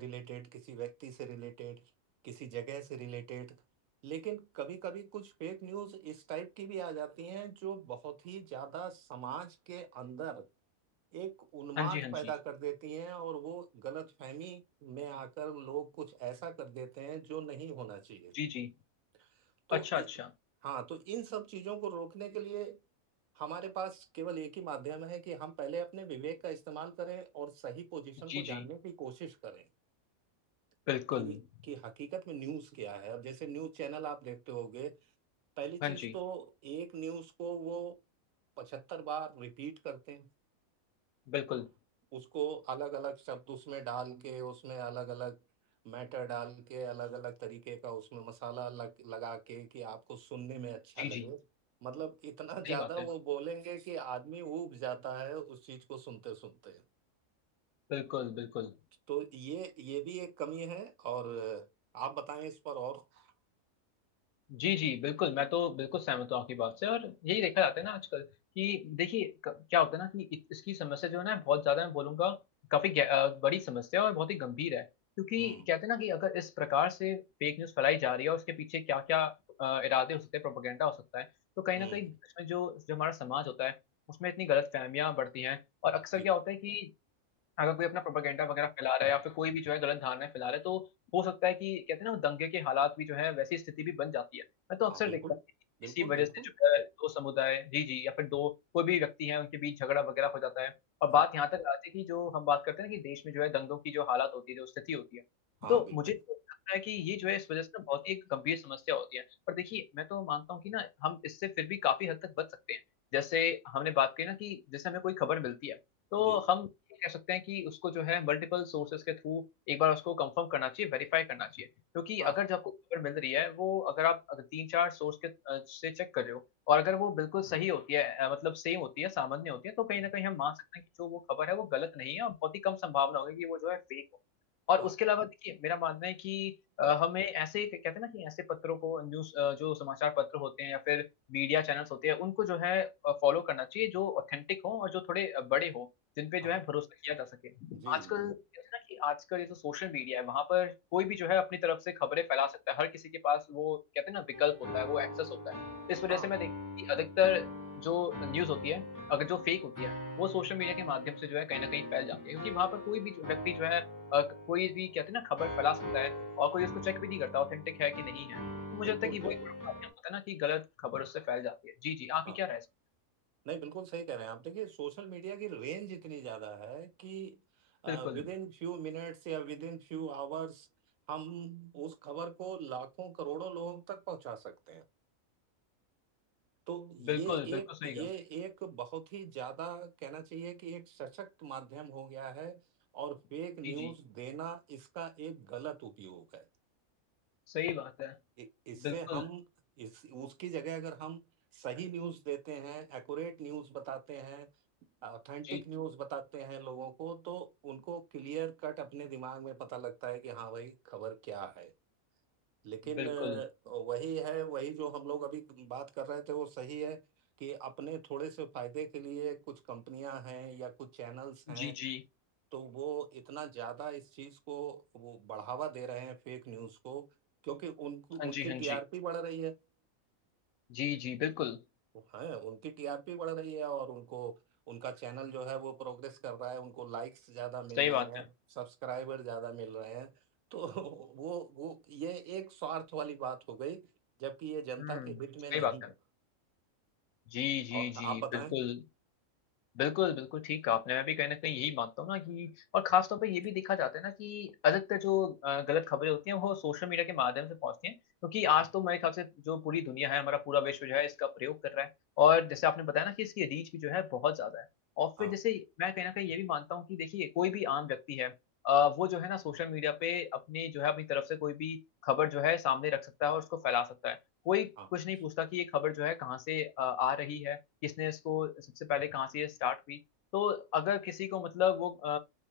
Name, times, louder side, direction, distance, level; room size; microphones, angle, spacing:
voice 1, 0.0-1.8 2.2-3.6 4.0-10.5 11.1-18.3 19.7-20.1 20.6-22.8 23.4-29.7 31.2-31.4 31.7-34.9 35.6-38.0 38.6-40.3 42.1-45.4 45.8-51.4 51.8-56.8 59.1-61.7 61.9-63.3 75.4-75.7 81.8-82.0 86.2-86.3 94.9-95.4 95.8-96.5 101.1-101.2 105.6-106.2 107.2-107.3 116.2-116.4 122.2-122.4 134.8-134.9 146.4-146.5 147.7-148.2 156.1-156.4 168.8-169.5 172.3-172.4 173.5-177.4 177.8-180.7 181.1-184.8 186.7-192.6 192.9-196.4 198.4-199.4 199.8-201.2 201.5-204.5 205.0-211.7 212.6-217.0 217.4-221.8 222.5-227.1 227.4-229.5 231.9-234.4 234.7-238.2 238.5-240.1 240.5-243.8 244.2-245.9 247.7-248.5 252.4-252.5 265.2-265.3 274.8-274.9, right 9 dB, 75° right, 1.0 m, -41 dB
voice 2, 11.8-12.1 18.3-18.7 19.7-20.3 28.3-28.6 30.9-31.4 35.8-36.1 41.3-41.7 51.0-51.3 52.6-52.9 57.9-58.7 64.5-68.3 68.6-72.4 72.7-74.9 75.2-79.3 79.6-81.3 81.6-83.8 84.2-86.9 87.6-90.9 91.1-94.4 94.7-95.2 95.8-96.3 96.6-100.7 101.0-105.2 105.7-106.1 106.7-112.8 113.1-115.8 116.1-116.7 117.0-121.7 121.9-122.6 122.9-134.0 134.7-145.9 146.2-147.3 147.6-155.5 155.9-156.5 156.8-157.5 157.8-163.8 164.1-168.4 168.7-169.3 169.8-172.6 177.9-178.2 187.0-188.0 193.6-193.9 197.5-198.2 198.8-199.2 205.4-205.6 213.0-213.4 221.5-222.0 228.2-228.8 230.7-231.6 237.8-238.3 244.8-245.2 245.5-245.9 247.3-248.8 249.8-261.9 262.2-264.7 265.0-268.3 268.6-274.2 274.5-280.0 280.3-282.2, left 10 dB, 80° left, 1.0 m, -32 dB
sound 1, 154.3-169.9, left 1 dB, 20° left, 0.5 m, -42 dB
3.6 x 3.0 x 2.8 m
omnidirectional pair, 1.5 m